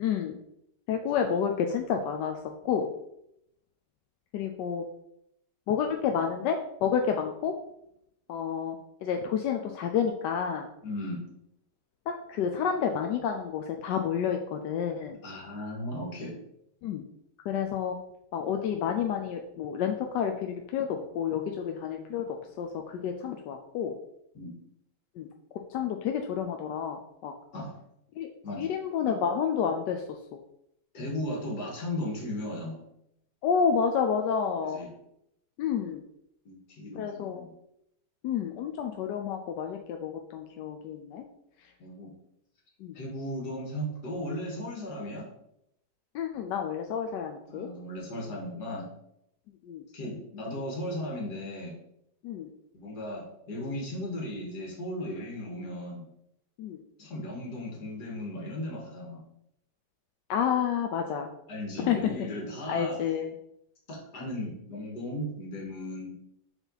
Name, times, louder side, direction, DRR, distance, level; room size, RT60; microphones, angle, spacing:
voice 1, 0.0-0.4 0.9-2.4 2.6-2.9 4.3-4.8 5.7-7.5 8.3-10.7 12.1-15.2 16.8-17.0 17.4-18.0 18.3-24.0 25.2-25.3 25.7-27.3 28.1-28.3 28.6-30.4 33.4-34.8 35.6-36.0 37.0-37.5 38.2-41.3 42.8-43.0 46.1-47.7 49.6-49.8 52.2-52.5 56.6-56.8 60.3-61.3 61.8-62.1 62.7-63.3, left 7 dB, 85° left, 4 dB, 1.2 m, -30 dB
voice 2, 10.8-11.2 15.2-16.4 24.3-24.5 27.5-27.7 28.4-28.6 30.9-32.8 34.6-34.9 36.5-37.5 41.8-42.1 42.9-45.3 47.5-48.9 49.9-51.7 52.7-56.0 57.0-59.3 61.5-63.0 63.9-66.1, left 1 dB, 70° left, -2 dB, 2.3 m, -36 dB
6.9 x 4.1 x 4.0 m, 0.78 s
omnidirectional pair, 1.9 m